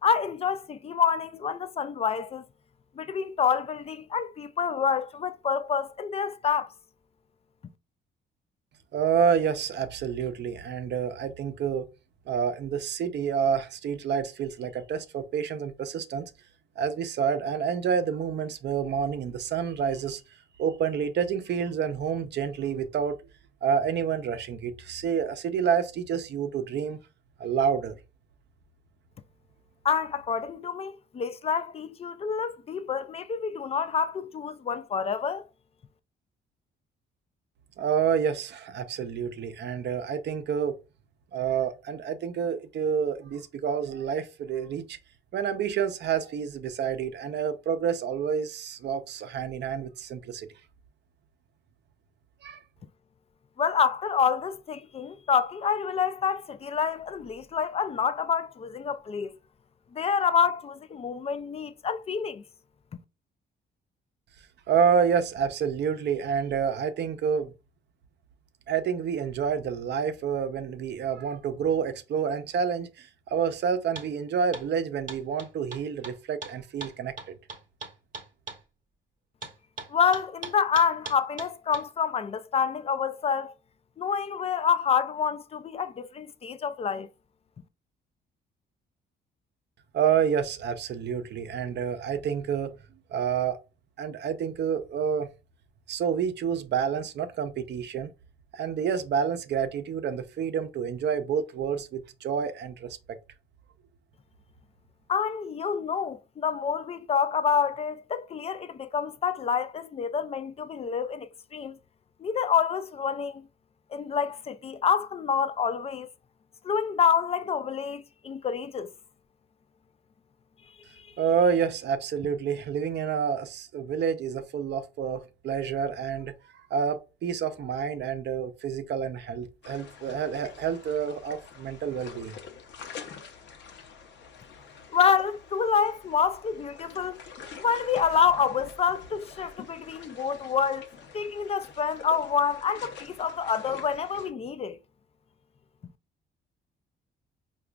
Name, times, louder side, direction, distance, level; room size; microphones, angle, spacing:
voice 1, 0.0-2.4 3.0-6.7 29.8-35.4 53.6-59.4 59.9-62.4 62.9-63.0 79.9-83.5 84.0-87.1 105.1-111.8 112.2-113.5 113.9-116.1 116.6-118.9 134.9-137.2 137.6-140.9 141.1-144.8, left 7 dB, 30° left, 0.4 m, -27 dB
voice 2, 8.9-11.9 12.3-16.3 16.8-20.2 20.6-23.2 23.6-27.0 27.4-28.0 37.8-40.7 41.3-45.0 45.3-50.5 52.4-52.6 64.7-67.5 68.7-77.4 89.9-92.8 93.1-93.6 94.0-95.3 95.9-98.1 98.5-103.0 121.2-126.3 126.7-132.3, right 7 dB, 60° right, 0.6 m, -28 dB
sound 1, 74.0-74.1 74.5-74.7 75.1-78.6 79.4-81.9, right 4 dB, 40° right, 1.0 m, -40 dB
sound 2, 129.6-144.3, left 6 dB, 65° left, 0.7 m, -46 dB
4.8 x 2.3 x 2.3 m
cardioid pair, 90°, 20 cm